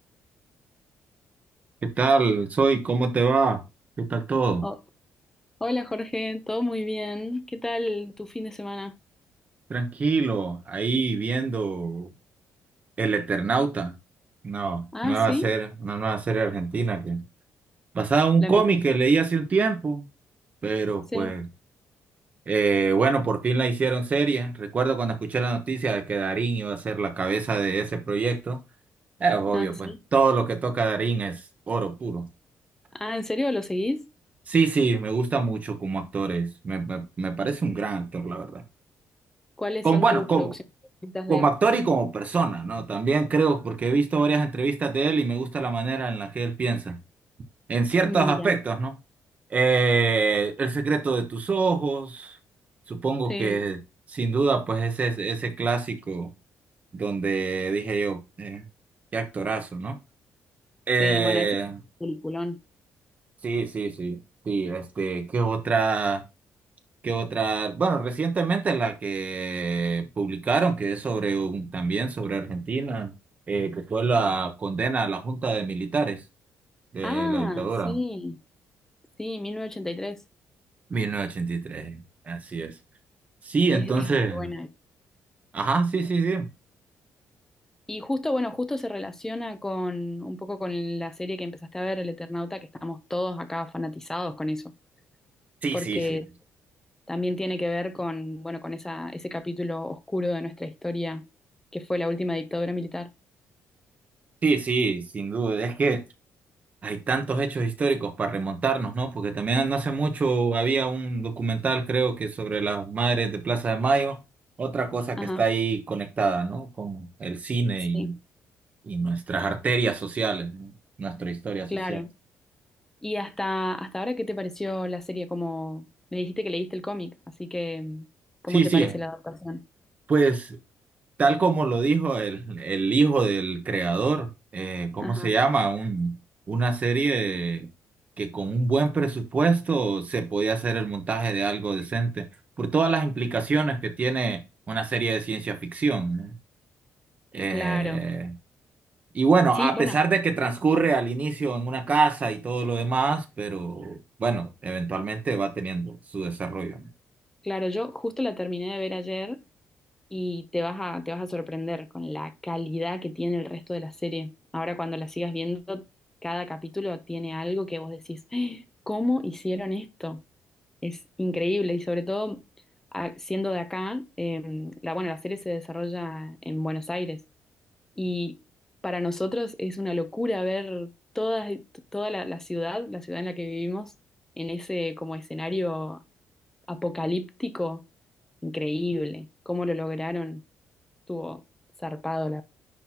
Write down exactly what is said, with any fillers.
¿Qué tal? Soy, ¿cómo te va? ¿Qué tal todo? Oh, hola Jorge, todo muy bien. ¿Qué tal tu fin de semana? Tranquilo, ahí viendo El Eternauta, no, Ah, nueva sí, serie, una nueva serie argentina que basada en un la em- cómic que leí hace un tiempo, pero sí. pues eh, bueno, por fin la hicieron serie. Recuerdo cuando escuché la noticia de que Darín iba a ser la cabeza de ese proyecto. Es Ah, obvio, pues sí. todo lo que toca Darín es oro puro. Ah, ¿en serio lo seguís? Sí, sí, me gusta mucho como actores, me, me me parece un gran actor, la verdad. ¿Cuáles Con, son bueno, tus como, producciones favoritas de como él? actor y como persona, ¿no? También creo, porque he visto varias entrevistas de él y me gusta la manera en la que él piensa, en ciertos Mira, aspectos, ¿no? Eh, El secreto de tus ojos, supongo sí, que sin duda, pues ese, ese clásico donde dije yo, eh, qué actorazo, ¿no? sí, bueno, ese es Eh, un peliculón. sí, sí, sí, sí, este, ¿qué otra? ¿Qué otra? Bueno, recientemente la que publicaron, que es sobre un, también sobre Argentina, eh, que fue la condena a la Junta de Militares de la Ah, dictadura, sí, sí, mil novecientos ochenta y tres. mil novecientos ochenta y tres. Así es. Sí, Es, es muy entonces, buena. ajá, sí, sí, sí. Y justo, bueno, justo se relaciona con un poco con la serie que empezaste a ver, El Eternauta, que estamos todos acá fanatizados con eso. Sí, sí, sí. Porque también tiene que ver con, bueno, con esa, ese capítulo oscuro de nuestra historia, que fue la última dictadura militar. Sí, sí, sin duda. Es que hay tantos hechos históricos para remontarnos, ¿no? Porque también no hace mucho había un documental, creo que sobre las madres de Plaza de Mayo, otra cosa que está Ajá, ahí conectada, ¿no? Con el cine y, sí, y nuestras arterias sociales, ¿no? Nuestra historia social. claro. Y hasta, hasta ahora, ¿qué te pareció la serie? Como me dijiste que leíste el cómic, así que, ¿cómo Sí, te sí, parece la adaptación? pues tal como lo dijo el, el hijo del creador, eh, ¿cómo se Ajá, llama? Un, una serie que con un buen presupuesto se podía hacer el montaje de algo decente, por todas las implicaciones que tiene una serie de ciencia ficción, ¿no? claro. Eh, y bueno, Sí, a bueno, pesar de que transcurre al inicio en una casa y todo lo demás, pero bueno, eventualmente va teniendo su desarrollo, ¿no? claro, yo justo la terminé de ver ayer y te vas a, te vas a sorprender con la calidad que tiene el resto de la serie. Ahora cuando la sigas viendo, cada capítulo tiene algo que vos decís, "¡Ah! ¿Cómo hicieron esto?". Es increíble y sobre todo a- siendo de acá, eh, la, bueno, la serie se desarrolla en Buenos Aires y para nosotros es una locura ver toda, toda la, la ciudad, la ciudad en la que vivimos, en ese como escenario apocalíptico, increíble. ¿Cómo lo lograron? Estuvo zarpado la.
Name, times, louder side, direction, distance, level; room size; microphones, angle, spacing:
voice 1, 1.8-3.6 4.0-4.7 9.7-12.1 13.0-13.9 14.4-17.2 17.9-20.1 20.6-21.5 22.5-28.6 29.2-31.4 31.7-32.3 34.5-38.6 39.8-40.5 41.3-47.0 47.7-48.9 49.5-52.4 52.9-53.8 54.1-56.3 56.9-58.6 59.1-60.0 60.9-61.8 63.4-64.2 64.5-66.2 67.0-73.1 73.5-76.2 76.9-78.0 80.9-82.7 83.4-84.5 85.5-86.5 95.6-96.2 104.4-106.0 106.8-114.2 114.6-118.2 118.8-120.7 121.0-122.0 128.5-129.0 130.1-130.6 131.2-136.2 136.5-137.7 138.2-142.2 142.6-146.3 147.3-148.3 149.1-156.9, right 4 dB, 30° right, 1.1 m, -25 dB
voice 2, 5.6-8.9 14.9-15.5 18.4-18.8 21.1-21.3 29.5-30.0 32.9-34.0 39.6-40.5 41.0-41.5 48.0-48.6 53.3-53.6 61.0-61.6 62.0-62.6 77.0-78.4 79.2-80.2 83.7-84.7 87.9-94.7 95.7-96.3 97.1-101.3 101.7-103.1 115.2-115.4 117.9-118.1 121.7-122.1 123.0-127.1 127.4-128.1 128.4-129.6 135.0-135.3 147.5-148.0 149.6-150.0 157.4-159.4 160.1-165.8 166.2-170.2 170.8-172.4 172.9-177.2 178.0-178.4 178.8-181.6 181.9-183.9 184.4-186.0 186.7-187.8 188.4-190.4 191.1-191.4 191.8-192.4, left 1 dB, 10° left, 0.7 m, -30 dB
10.0 x 3.9 x 3.0 m
cardioid pair, 165°, 5 cm